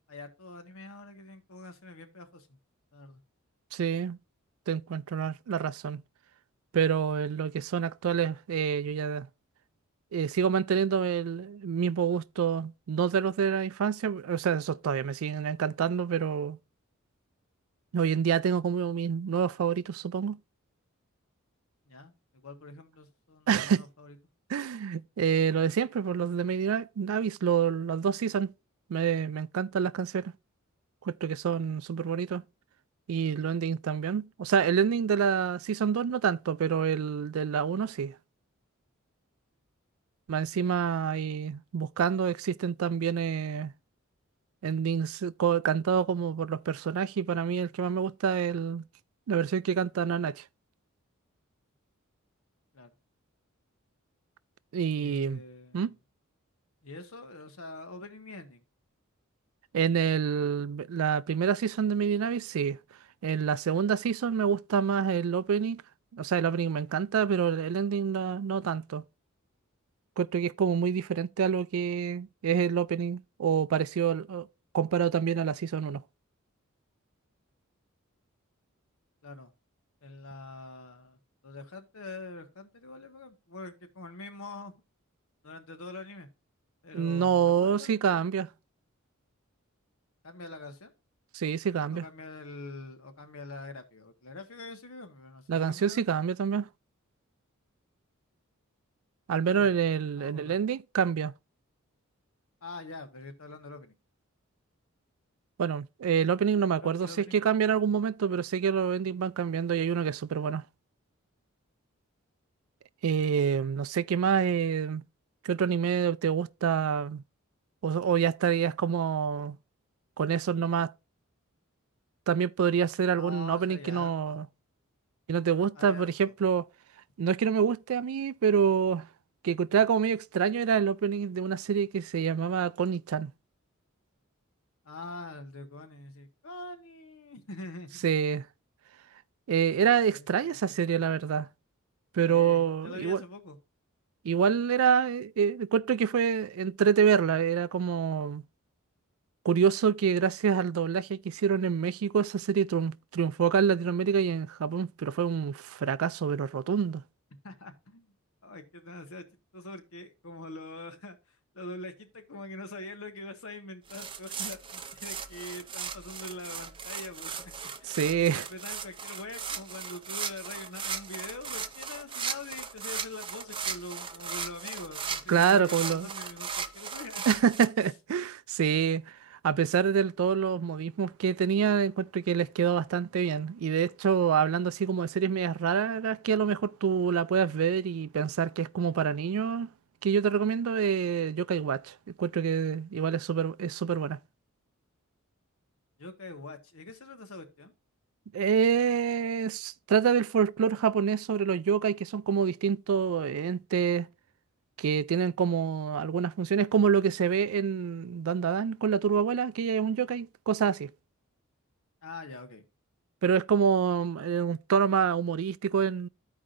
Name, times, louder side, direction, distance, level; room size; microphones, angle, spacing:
voice 1, 0.1-2.6 2.9-3.2 21.9-22.1 22.4-24.2 40.6-40.8 52.7-52.9 54.9-56.0 56.8-58.6 79.2-79.5 80.0-84.8 85.4-86.3 86.8-88.2 90.2-90.9 91.9-96.0 99.4-99.8 100.2-100.6 102.6-103.9 106.8-107.4 113.6-113.7 123.1-124.4 125.8-126.3 134.8-138.0 139.7-140.5 140.9-141.0 142.2-143.6 157.4-158.1 158.4-159.3 159.5-161.2 161.5-167.5 167.8-177.5 196.0-197.7 212.0-212.6, left 2 dB, 85° left, 1.3 m, -44 dB
voice 2, 3.7-4.2 4.7-6.0 6.7-9.3 10.1-16.6 17.9-20.4 23.5-23.8 24.5-28.5 28.9-30.3 31.1-32.4 33.1-38.1 40.3-43.7 44.6-48.8 49.3-50.4 54.7-55.4 55.7-55.9 59.7-62.8 63.2-65.8 66.1-69.0 70.2-74.5 74.7-76.0 86.9-88.5 91.3-92.0 95.5-96.7 99.3-101.3 105.6-110.6 113.0-115.0 115.4-117.2 117.8-119.6 120.2-120.9 122.3-124.5 125.3-126.6 127.2-129.1 129.4-133.3 138.0-138.4 139.5-141.5 142.1-143.2 144.2-148.4 149.5-157.0 167.9-168.5 175.3-176.1 177.3-189.7 190.0-194.2 198.3-204.1 204.8-210.9 213.2-216.1, right 7 dB, 75° right, 0.4 m, -27 dB
sound 1, 163.9-177.7, right 6 dB, 25° right, 0.5 m, -37 dB
14.0 x 4.8 x 2.5 m
head